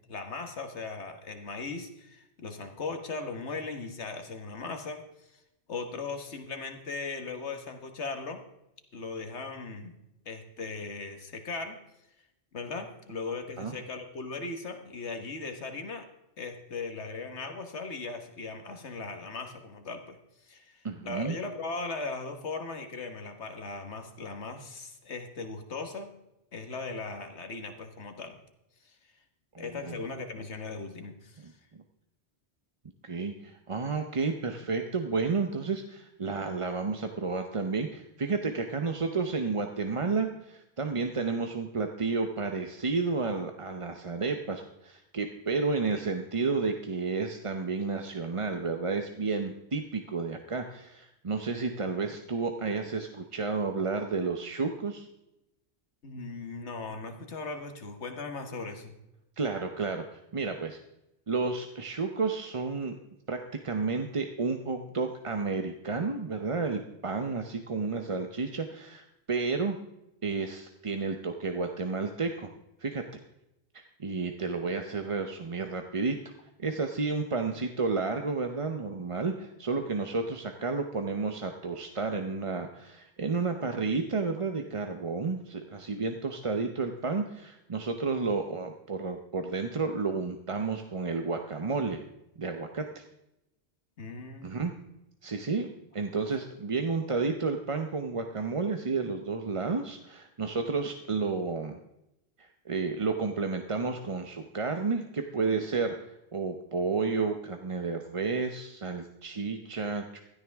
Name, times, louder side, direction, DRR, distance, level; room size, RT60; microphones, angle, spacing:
voice 1, 0.1-5.0 5.7-8.4 8.9-10.0 10.3-11.8 12.5-16.1 16.4-20.2 20.4-26.1 26.5-28.4 28.9-29.0 29.6-31.5 56.0-58.9 94.0-94.7 107.2-107.3, left 3 dB, 85° left, 6 dB, 1.8 m, -38 dB
voice 2, 20.8-21.4 29.5-30.0 31.4-31.5 33.0-55.1 59.4-60.8 61.3-63.0 63.3-69.8 70.2-72.5 72.8-73.0 73.7-76.2 76.6-92.0 92.4-93.0 94.4-94.7 95.2-95.7 95.9-101.8 102.4-110.2, right 4 dB, 35° right, 5 dB, 0.8 m, -31 dB
16.0 x 12.5 x 3.5 m, 0.89 s
omnidirectional pair, 1.1 m